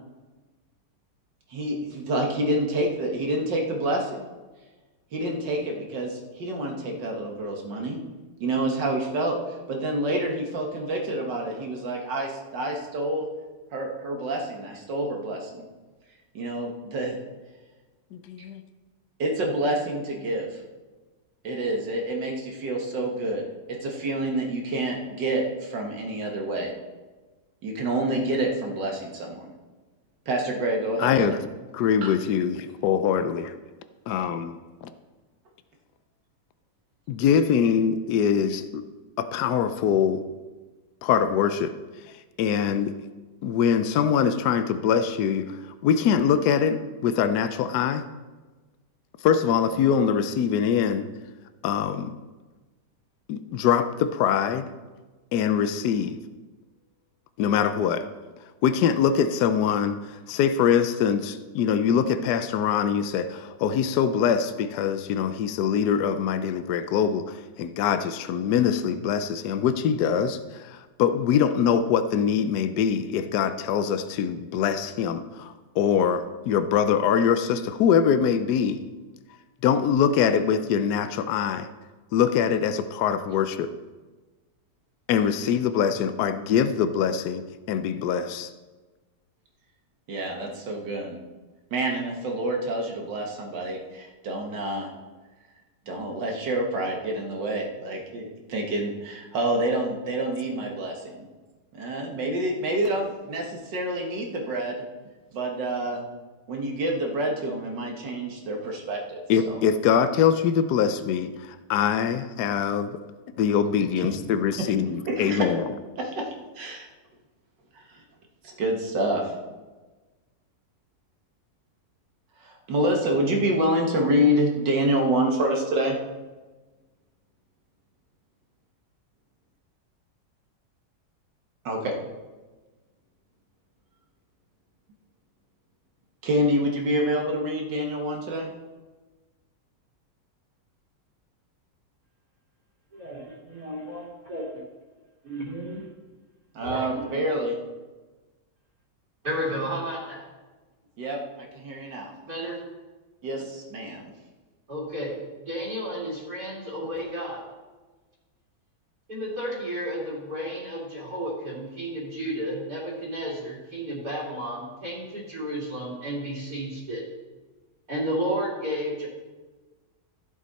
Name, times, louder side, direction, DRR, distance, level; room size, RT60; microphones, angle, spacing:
voice 1, 1.5-4.3 5.1-8.0 8.4-9.4 9.7-13.3 13.7-15.6 16.3-17.2 19.2-20.6 21.4-23.4 23.7-26.7 27.6-29.5 30.3-31.4 32.0-32.1 90.1-91.2 91.7-94.9 95.9-101.2 101.7-104.8 105.3-106.1 106.5-109.6 114.6-114.7 115.1-115.5 116.0-116.3 116.6-116.9 117.9-118.0 118.6-119.3 122.4-126.0 131.7-131.9 136.2-138.5 146.5-147.6 151.0-152.1 153.2-154.1, right 1 dB, 85° right, 1 dB, 2.1 m, -27 dB
voice 2, 18.1-18.6 31.0-31.4 31.7-33.5 34.1-34.6 37.1-38.8 39.2-40.2 41.0-41.7 42.4-42.9 43.4-48.0 49.2-51.1 51.6-52.2 53.3-54.7 55.3-56.2 57.4-58.0 58.6-78.8 79.6-81.7 82.1-83.7 85.1-87.4 87.7-88.5 109.3-113.0 113.4-115.6, left 7 dB, 70° left, 11 dB, 1.2 m, -23 dB
voice 3, 142.9-144.6 145.2-145.9 146.6-147.2 149.2-150.3 152.2-152.6 154.7-157.4 159.1-167.0 167.9-169.1, equal, 55° right, -4 dB, 3.4 m, -32 dB
14.5 x 7.3 x 4.1 m, 1.2 s
omnidirectional pair, 1.9 m